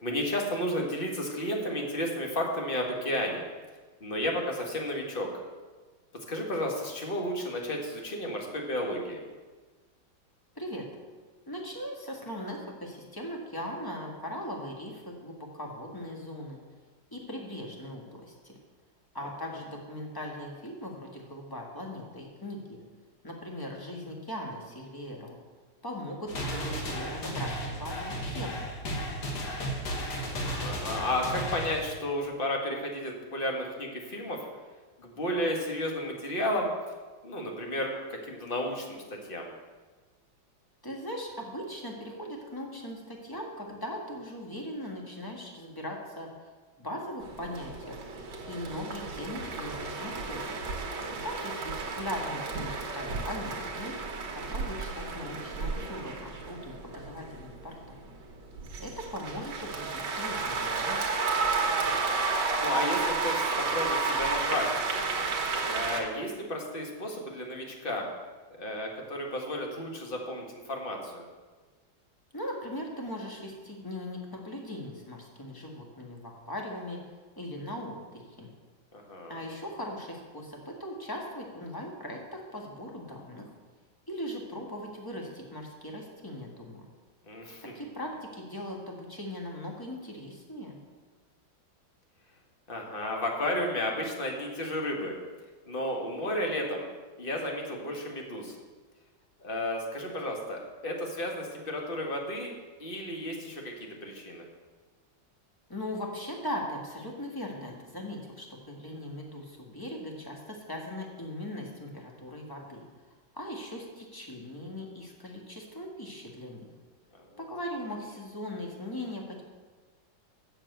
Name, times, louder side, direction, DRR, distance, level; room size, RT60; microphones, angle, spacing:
voice 1, 0.0-3.4 4.0-5.3 6.3-9.2 30.6-34.4 35.0-36.7 37.2-39.5 51.0-51.2 62.6-65.0 65.7-68.1 68.6-71.2 78.9-79.4 87.3-87.7 92.7-95.1 95.6-96.9 97.2-98.6 99.4-102.5 102.8-104.4 117.2-117.4, left 1 dB, 30° left, 1 dB, 1.4 m, -32 dB
voice 2, 11.5-16.6 17.1-18.6 19.1-22.8 23.2-25.4 25.8-28.6 40.8-46.5 46.8-48.0 48.5-50.6 51.2-53.9 54.3-58.1 58.8-61.0 72.3-77.0 77.4-78.5 79.3-83.4 84.1-86.8 87.7-90.7 105.7-112.9 113.3-116.7 117.4-119.4, left 1 dB, 10° left, 0 dB, 1.3 m, -39 dB
sound 1, 26.3-31.8, equal, 55° left, 2.0 m, -34 dB
sound 2, 47.2-66.0, right 4 dB, 60° right, 1.8 m, -32 dB
7.4 x 7.0 x 7.8 m, 1.3 s
omnidirectional pair, 2.2 m